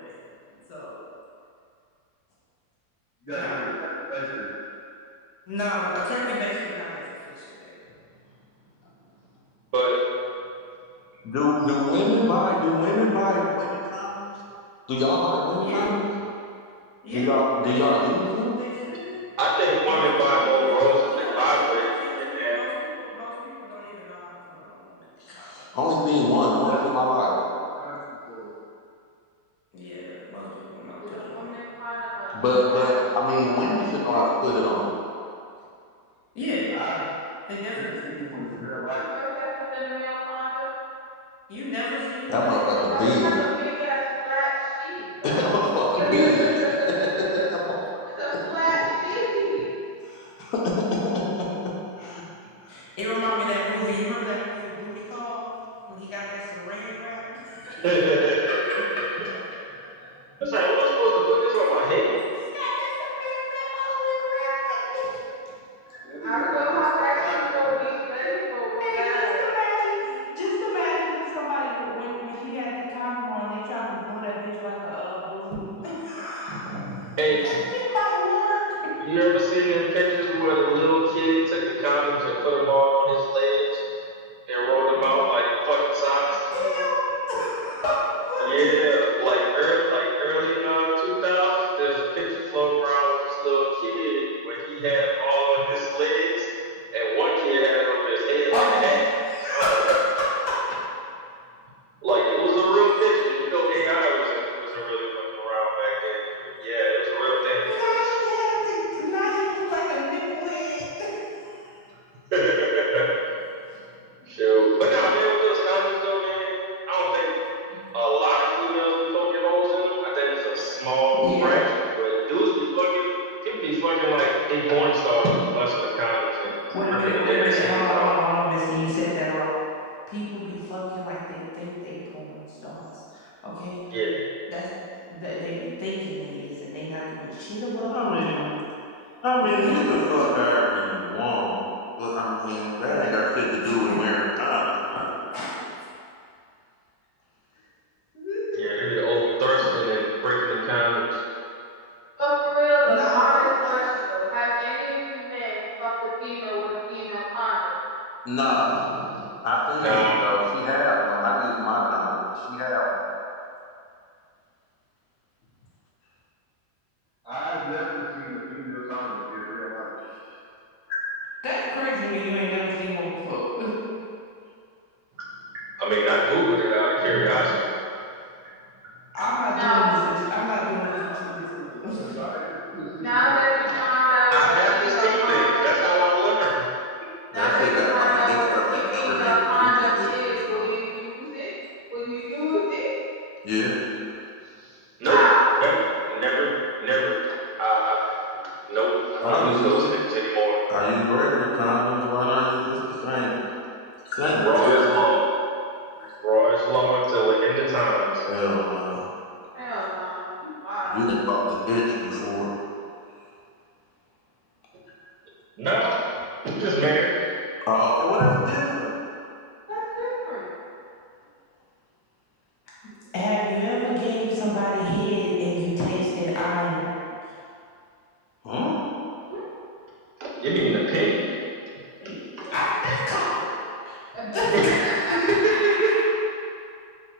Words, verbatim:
You gotta get registered. No, I can't be registered now as a fish. But do do women buy do women buy women condoms? Do y'all buy women condoms? Yeah. Do y'all do y'all use them? I think women buy more girls than vibrator. Most people don't even know how to put on women condoms. Only me one. Only in my life. Yeah, most people know that. But but I mean, women should know how to put it on. Yeah, they definitely see people in their life. You never seen that motherfucker big. That's a big ass flat sheet. That motherfucker big. It's a flat sheet. It remind me of that movie. You remember that movie Booty Call? When he got that saran wrap? It's like, what am I supposed to put this on my head? I don't know how that shit gonna be safe over there. Just imagine, just imagine if somebody, when when she had that condom on, they tried to blow that bitch like a uh, balloon. Hey, that shit might work. You ever seen them pictures where the little kid took the condoms and put them all on his legs and rolled them out like fucking socks? Yeah, like early, like early uh two thousands. There's a picture floating around with this little kid where he had them all on his legs, and one kid had it over his head like a hat. Like it was a real picture. You know, A I wasn't wasn't really fucking around back then. But yeah, it was a real thing. Now he had the, now he looked like a nipple head. Shoot, but nah, man, with those condoms though, man, I don't think a lot of females be poking holes in them. I think it's a small yeah. fraction, but dudes be fucking, people be fucking like in porn stars busting them condoms in. Wait a minute, wait a minute, hold on, hold on, hold on, Missy, you said that wrong. People be fucking like they think they porn stars, okay? Yeah. That's, that they be thinking they is, and they not doing shit about it. I mean, I mean, you can fuck however you want, but I mean, that ain't got shit to do with wearing condoms. Yeah, they be over thirsting and breaking them condoms. But for real, the honest question though, have any of you men fucked a female with a female condom? Nah. I think no. though, she had one. I used my condom, but she had one. I've never seen a female condom in real life. That's crazy when you ain't never seen one before. I mean, I Googled it out of curiosity. I'm not no. doing this. I'm not doing this with you. Now that you found out, I have to see things. That's how I learn. Now that you found out what a female condom is, will you use it? Will you use it? Yeah. No. Wow. Never. Never. Never. Uh, nope. I don't use those things anymore. I use regular condoms. Why not use this the same? Same. Raw is law. Raw is law until the end of times. Hell no. Hell no. Wow. You done caught the itch before. No. I'm just married. Oh, uh, well, that's different. That's different. Have you ever gave somebody head and you tasted iron? Huh? You mean the pig?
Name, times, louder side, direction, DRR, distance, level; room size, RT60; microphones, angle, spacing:
voice 1, 3.3-4.6 20.8-21.0 21.4-21.5 25.7-25.8 26.4-26.8 27.7-28.5 36.7-37.5 37.7-39.1 59.7-59.8 65.9-68.2 167.2-170.0 180.8-183.7, right 1 dB, 5° right, -16 dB, 0.7 m, -33 dB
voice 2, 5.5-7.7 15.6-15.9 17.0-17.3 17.6-18.2 18.5-19.2 19.9-20.7 21.1-25.0 25.3-25.6 29.7-31.6 36.3-36.7 37.5-38.1 41.5-43.1 52.7-55.5 55.9-57.8 58.6-58.8 62.3-65.0 68.8-76.9 77.4-78.6 86.5-88.4 98.5-99.0 99.3-99.9 107.6-111.8 113.7-113.8 120.6-120.9 121.2-121.6 126.4-129.5 130.1-133.9 134.5-134.8 135.1-138.7 139.4-140.2 143.5-144.0 145.3-145.6 148.1-149.7 152.9-154.0 171.4-173.7 179.1-180.0 180.3-181.5 181.8-182.2 223.1-227.0 232.0-233.4 233.8-235.4 235.6-236.0, left 1 dB, 60° left, -7 dB, 1.1 m, -28 dB
voice 3, 11.3-14.3 14.9-16.1 17.1-18.5 25.4-27.3 32.3-34.9 42.3-43.4 45.2-46.9 47.5-47.6 50.1-51.4 52.0-52.2 65.9-66.0 127.4-127.5 137.9-138.5 139.2-141.6 142.0-145.1 153.9-154.0 158.2-158.9 159.4-163.0 170.9-171.0 181.0-181.3 187.3-189.7 190.0-190.7 193.4-193.8 199.2-199.9 200.7-203.4 204.1-205.1 206.0-206.1 208.2-209.1 210.9-212.5 217.7-218.9 228.4-228.8, left 1 dB, 80° left, -4 dB, 0.7 m, -24 dB
voice 4, 19.4-21.8 22.3-22.6 57.7-58.8 60.4-62.2 76.5-77.4 79.0-83.8 84.5-86.5 88.4-96.5 96.9-99.0 99.5-99.8 102.0-107.6 112.3-113.0 114.3-116.5 116.9-117.3 117.9-123.1 123.4-126.6 127.0-128.1 133.9-134.3 148.6-151.2 158.9-159.2 159.8-160.2 175.8-177.6 184.3-186.6 195.0-195.2 195.6-195.7 196.1-196.5 196.8-197.2 197.6-198.0 198.7-199.8 200.1-200.6 204.4-205.2 206.2-208.3 215.6-216.0 216.4-217.3 218.2-218.3 230.2-231.3 232.4-232.6 234.5-235.0 235.6-235.9, right 1 dB, 70° right, -5 dB, 1.1 m, -22 dB
voice 5, 31.0-32.9 33.4-34.2 39.1-40.7 42.9-43.3 43.6-44.5 44.8-45.3 46.3-46.4 46.8-47.0 47.3-47.4 48.2-49.7 57.6-57.7 66.2-69.4 86.2-86.8 152.2-155.9 156.2-157.7 179.6-179.9 183.0-185.6 187.3-188.4 188.7-191.5 191.9-192.9 195.1-195.5 209.5-211.0 219.7-220.5 229.3-229.4 234.1-234.4 235.0-236.0, equal, 30° left, -14 dB, 0.6 m, -25 dB
3.2 x 2.8 x 2.8 m, 2.3 s
omnidirectional pair, 2.1 m